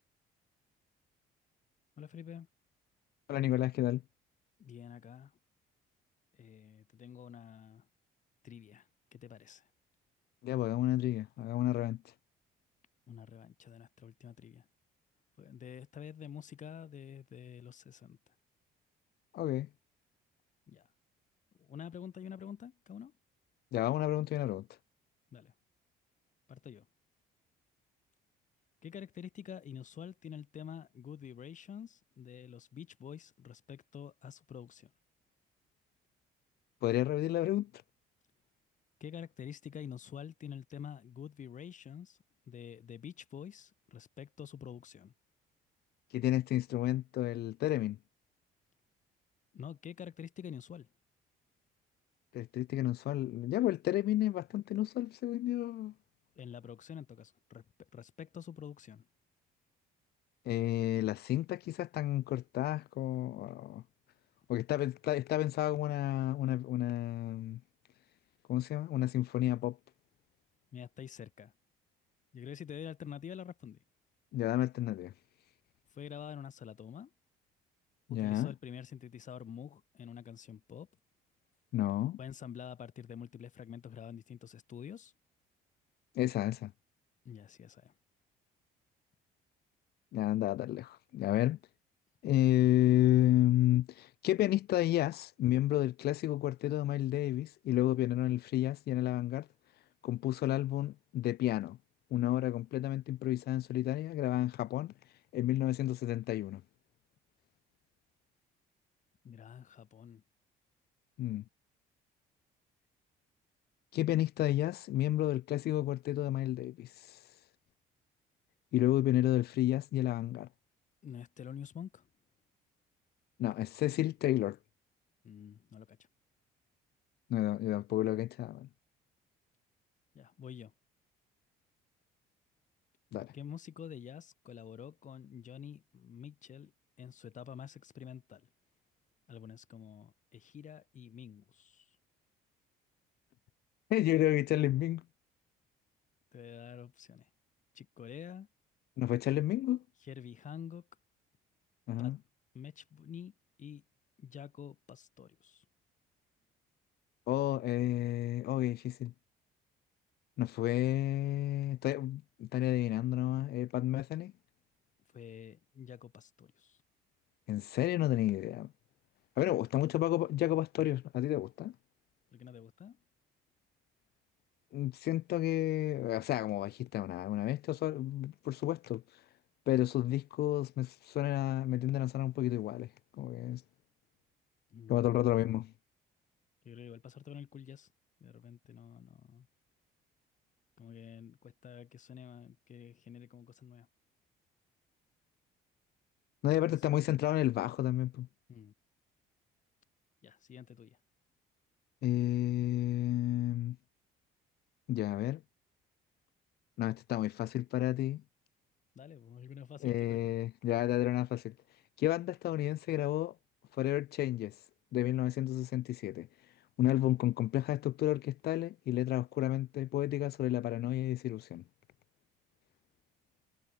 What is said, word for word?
Hola Felipe, Hola Nicolás, ¿qué tal? bien acá. Eh, te tengo una trivia. ¿Qué te parece? Ya, pues hagamos una trivia, hagamos una revancha. Una revancha de nuestra última trivia. De esta vez de música de, de los sesenta. Ok, Ya. ¿Una pregunta y una pregunta cada uno? ya vamos una pregunta y una pregunta. Dale, parto yo. ¿Qué característica inusual tiene el tema Good Vibrations de los Beach Boys respecto a su producción? ¿Podrías repetir la pregunta? ¿Qué característica inusual tiene el tema Good Vibrations de The Beach Boys respecto a su producción? ¿Qué tiene este instrumento, el theremin? No, ¿qué característica inusual? Característica inusual. Ya, pues el theremin es bastante inusual, según yo. En la producción, en todo caso, respe- respecto a su producción. Eh, las cintas quizás están cortadas como... O que está, pen- está, está pensado como una, una, una... ¿Cómo se llama? Una sinfonía pop. Mira, estáis cerca. Yo creo que si te doy la alternativa la respondí. Ya, dame alternativa. Fue grabada en una sola toma. Utilizó Ya, el primer sintetizador Moog en una canción pop. no. Fue ensamblada a partir de múltiples fragmentos grabados en distintos estudios. Esa, esa. Ya, sí, esa es. Ya andaba tan lejos. Ya, a ver. Em, ¿qué pianista de jazz, miembro del clásico cuarteto de Miles Davis y luego pionero en el free jazz y en el avant-garde, compuso el álbum De Piano, una obra completamente improvisada en solitaria grabada en Japón en mil novecientos setenta y uno? Gran Japón. Mm. ¿Qué pianista de jazz, miembro del clásico cuarteto de Miles Davis y luego pionero del free jazz y el avant-garde? ¿No es Thelonious Monk? No, es Cecil Taylor. Mm, no lo cacho. No, no, yo tampoco lo he cachado. Ya, voy yo. Dale. ¿Qué músico de jazz colaboró con Johnny Mitchell en su etapa más experimental? Álbumes como Ejira y Mingus. Yo creo que Charles Mingus. Te voy a dar opciones. Chick Corea, ¿No fue Charles Mingus? Herbie Hancock, Pat Ajá. Metheny y Jaco Pastorius. Oh, eh, oh, qué difícil. No fue. Estoy, estaría adivinando nomás. Eh, Pat Metheny. Fue Jaco Pastorius. ¿En serio? No tenía idea. A mí me gusta mucho Paco, Jaco Pastorius. ¿A ti te gusta? ¿Por qué no te gusta? Mm, Siento que. O sea, como bajista es una, una bestia, so- por supuesto. Pero sus discos me suenan a- me tienden a sonar un poquito iguales. Como que es como todo el rato Mm, lo mismo. yo creo que igual pasarte con el cool jazz. De repente no, no. Como que cuesta que suene, ma- que genere como cosas nuevas. No, y aparte está muy centrado en el bajo también, po. Mm, ya, siguiente tuya. Eh, ya, a ver. No, este está muy fácil para ti. Dale, pues alguna fácil que tenga. Eh, ya te daré una fácil. ¿Qué banda estadounidense grabó Forever Changes de mil novecientos sesenta y siete? Un álbum con complejas estructuras orquestales y letras oscuramente poéticas sobre la paranoia y desilusión.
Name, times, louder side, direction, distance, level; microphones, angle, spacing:
voice 1, 2.0-2.5 4.6-5.4 6.3-7.9 8.4-9.7 13.1-14.7 15.4-18.3 20.7-20.9 21.6-23.1 25.3-25.5 26.5-26.9 28.8-34.9 39.0-42.2 42.5-45.1 49.5-50.9 56.4-59.1 70.7-71.5 72.3-73.8 75.9-77.1 78.1-80.9 82.2-85.1 87.2-88.0 109.2-110.2 121.0-122.1 125.2-126.1 130.1-130.7 133.3-136.7 137.0-138.5 139.3-142.0 146.3-147.3 147.7-148.5 150.0-150.9 152.0-152.2 152.5-153.8 154.2-155.6 165.1-166.8 172.3-173.0 184.7-185.1 186.6-187.9 188.2-189.5 190.8-193.9 196.7-196.8 198.5-198.7 200.2-201.0 209.0-210.3, left 8 dB, 45° left, 7.4 m, -48 dB
voice 2, 3.3-4.0 10.4-12.1 19.3-19.7 23.7-24.7 36.8-37.7 46.1-48.0 52.3-55.9 60.5-63.8 64.5-67.6 68.5-69.8 74.3-75.1 78.1-78.5 81.7-82.2 86.1-86.7 90.1-91.6 92.2-99.5 100.0-101.8 102.1-104.9 105.3-106.6 111.2-111.4 113.9-117.3 118.7-120.5 123.4-124.6 127.3-128.7 133.1-133.3 143.9-145.0 149.0-149.8 151.9-152.2 157.3-159.1 160.4-164.3 167.5-168.7 169.4-171.7 174.7-179.2 179.7-182.9 183.2-183.6 184.9-185.7 196.4-198.3 202.0-203.8 204.9-205.4 206.8-208.2 209.8-211.5 212.0-213.3 213.8-214.6 214.9-216.3 216.8-221.6, left 14 dB, 70° left, 2.6 m, -31 dB
cardioid pair, 110°, 17 cm